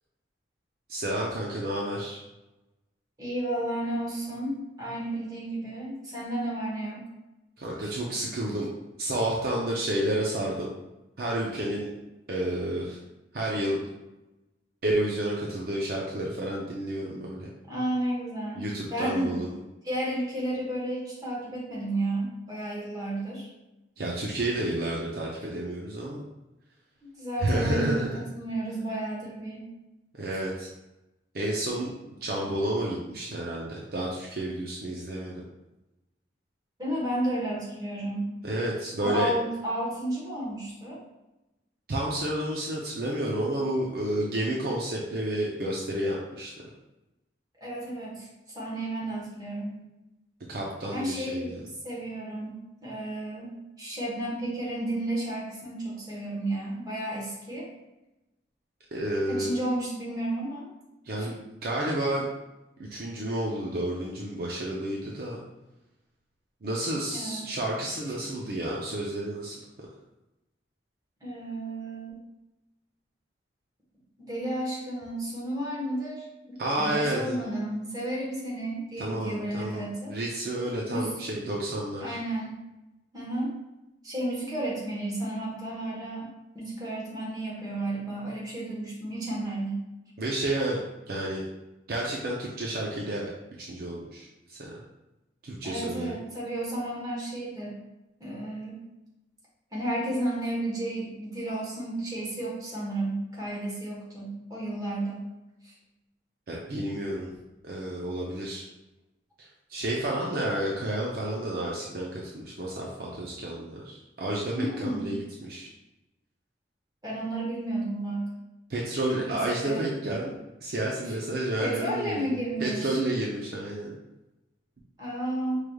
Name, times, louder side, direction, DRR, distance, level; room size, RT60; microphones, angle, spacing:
voice 1, 0.9-2.2 7.6-8.7 9.0-10.7 11.2-11.9 12.3-13.0 13.3-13.8 14.8-17.5 18.6-19.6 24.0-26.2 27.4-28.1 30.2-30.7 31.3-31.9 32.2-35.4 38.4-39.3 41.9-46.5 50.5-51.6 58.9-59.5 61.0-61.4 61.6-62.3 62.9-65.4 66.6-69.6 76.6-77.4 79.0-82.2 90.2-90.8 91.1-91.5 91.9-93.3 93.6-94.7 95.4-96.2 106.5-107.3 107.6-108.6 109.4-115.7 118.7-120.3 120.6-124.0, right 1 dB, 55° right, -3 dB, 0.5 m, -30 dB
voice 2, 3.2-7.1 7.8-7.9 17.7-18.6 18.9-19.3 19.8-23.5 27.0-28.0 28.3-29.7 36.8-38.3 39.0-41.0 47.6-48.3 48.5-49.8 50.9-57.7 59.3-60.7 61.2-61.3 67.1-67.4 68.1-68.2 71.2-72.2 74.2-80.1 80.9-81.2 82.0-82.6 83.1-83.6 84.0-86.3 86.5-89.8 95.6-97.8 98.2-98.8 99.7-105.2 105.6-105.7 114.5-115.2 117.0-118.3 119.1-119.8 121.0-121.1 121.6-123.0 125.0-125.6, right 1 dB, 20° right, -5 dB, 1.1 m, -32 dB
4.8 x 3.2 x 2.3 m, 0.98 s
head